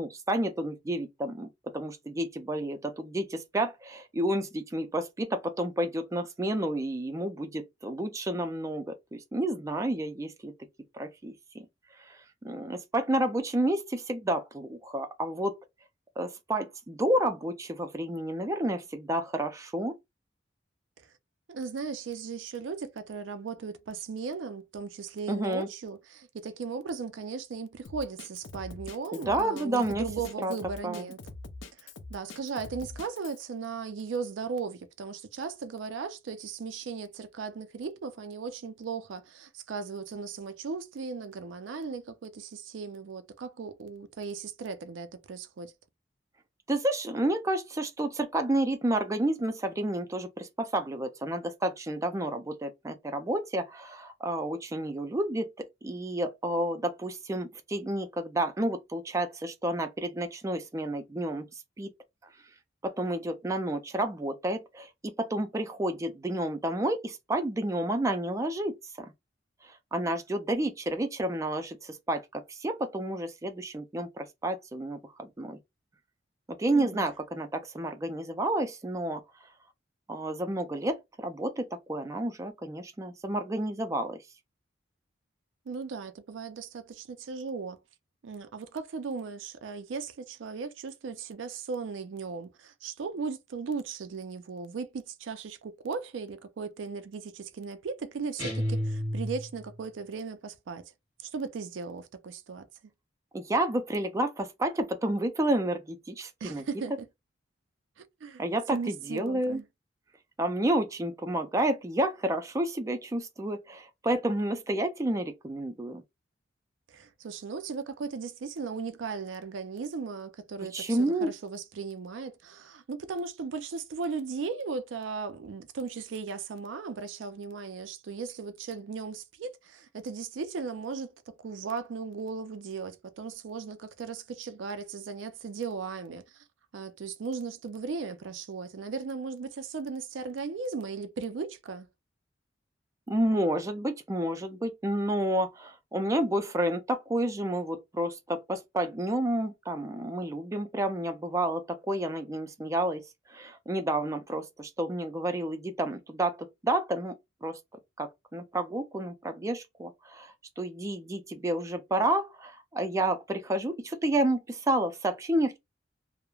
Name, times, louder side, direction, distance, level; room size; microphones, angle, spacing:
voice 1, 0.0-1.5 1.7-10.5 10.9-11.7 12.0-12.2 12.4-15.5 16.2-19.9 25.3-25.7 29.1-30.0 30.4-30.5 30.8-31.1 46.7-55.5 55.8-61.5 61.8-61.9 62.8-64.9 65.2-69.1 69.9-75.6 76.5-79.2 80.1-84.2 103.3-106.6 108.4-109.6 110.4-116.0 120.7-121.3 143.1-153.0 153.3-157.1 157.4-157.6 158.0-165.6, right 1 dB, 15° right, 0.4 m, -30 dB
voice 2, 21.5-31.2 31.8-45.7 76.7-77.0 85.7-87.8 88.2-100.8 101.2-102.7 106.4-107.1 108.0-108.4 108.7-109.6 116.9-136.2 136.7-141.9, right 5 dB, 90° right, 0.4 m, -37 dB
Drum kit, 27.8-33.4, left 3 dB, 80° left, 0.5 m, -44 dB
sound 1, 98.4-99.8, equal, 40° left, 1.3 m, -31 dB
3.0 x 2.0 x 2.3 m
head